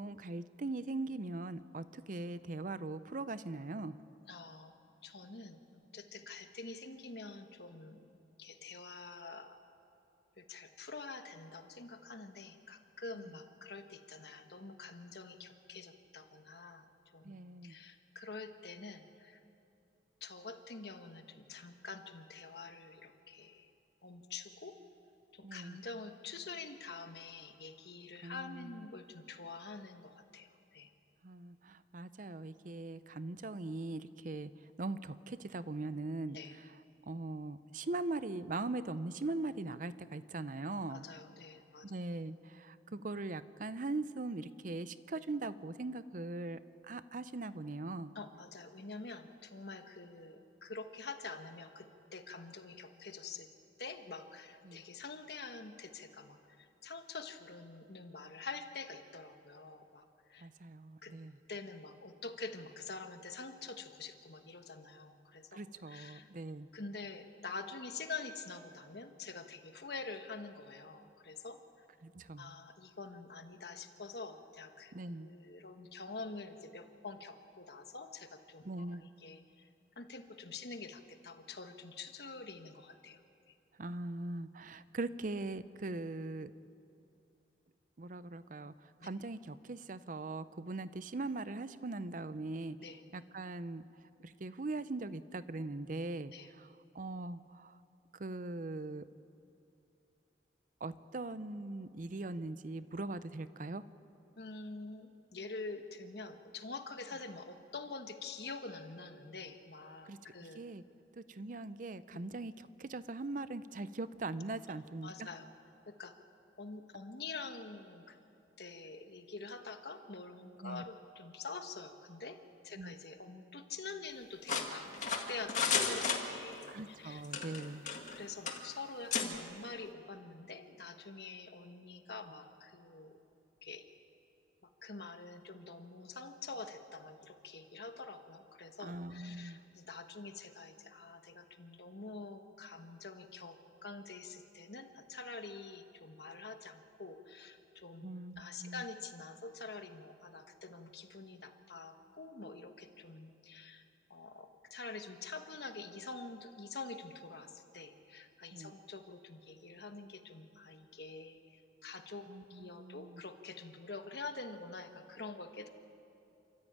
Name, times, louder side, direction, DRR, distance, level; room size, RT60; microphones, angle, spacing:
voice 1, 0.0-4.0 13.2-13.4 17.2-17.7 25.4-25.8 28.2-28.8 31.2-34.5 34.8-36.7 37.0-41.1 41.8-46.6 46.9-48.1 54.6-54.8 60.4-61.4 65.5-66.7 72.0-72.5 74.9-75.3 78.6-79.0 83.8-86.5 88.0-92.8 93.1-93.8 94.2-97.8 98.2-99.1 100.8-103.8 110.1-110.8 111.2-115.3 120.6-120.8 122.8-122.9 126.7-127.8 138.8-139.6 148.0-148.8 158.5-158.7 162.3-163.2, right 2 dB, 50° right, 14 dB, 0.6 m, -41 dB
voice 2, 4.3-4.7 5.0-8.0 8.4-9.6 10.4-16.8 17.1-17.3 17.6-19.4 20.2-23.7 24.0-24.8 25.3-30.9 36.3-36.6 40.9-41.8 48.1-53.5 53.8-60.5 61.0-61.1 61.5-65.6 65.9-66.3 66.7-71.6 72.4-79.7 80.0-83.2 83.5-83.6 89.0-89.1 92.8-93.0 96.3-96.5 104.4-110.6 115.0-115.5 115.9-116.1 116.6-118.2 118.6-122.4 122.6-124.9 125.3-127.2 127.8-133.2 133.6-133.9 134.8-148.1 148.4-153.8 154.1-165.7, left 4 dB, 65° left, 7 dB, 1.3 m, -47 dB
sound 1, 124.5-126.7 127.2-128.2 128.5-128.6 129.1-129.3, left 6 dB, 45° left, 1.9 m, -33 dB
28.5 x 13.5 x 8.7 m, 2.7 s
head